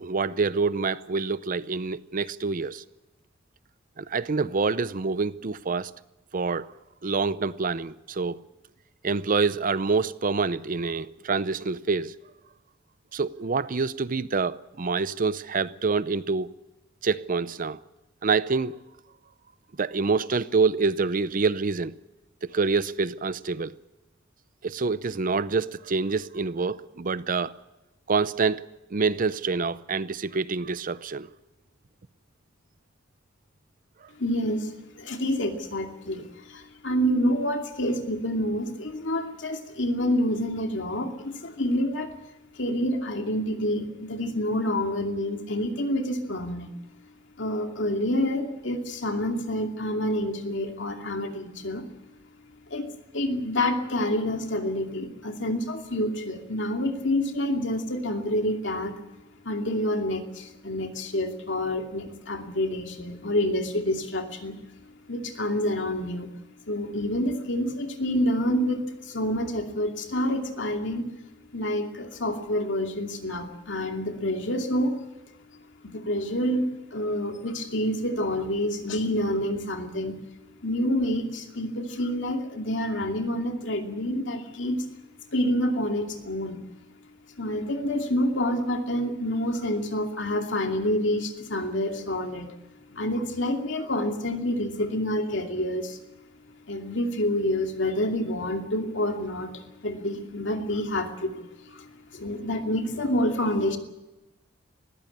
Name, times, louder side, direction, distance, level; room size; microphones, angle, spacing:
voice 1, 0.0-2.8 4.0-5.9 6.3-6.7 7.0-8.4 9.0-12.1 13.1-16.5 17.0-17.8 18.2-18.8 19.8-21.9 22.4-23.7 24.6-27.5 28.1-28.6 28.9-31.3, right 4 dB, 45° right, 0.6 m, -26 dB
voice 2, 34.2-42.1 42.5-46.7 47.4-51.9 52.7-59.0 59.4-64.6 65.1-66.3 66.7-71.1 71.5-75.0 75.8-80.2 80.6-84.8 85.3-86.6 87.4-92.5 92.9-96.0 96.7-103.8, left 1 dB, 65° left, 2.6 m, -28 dB
20.5 x 16.0 x 8.7 m
head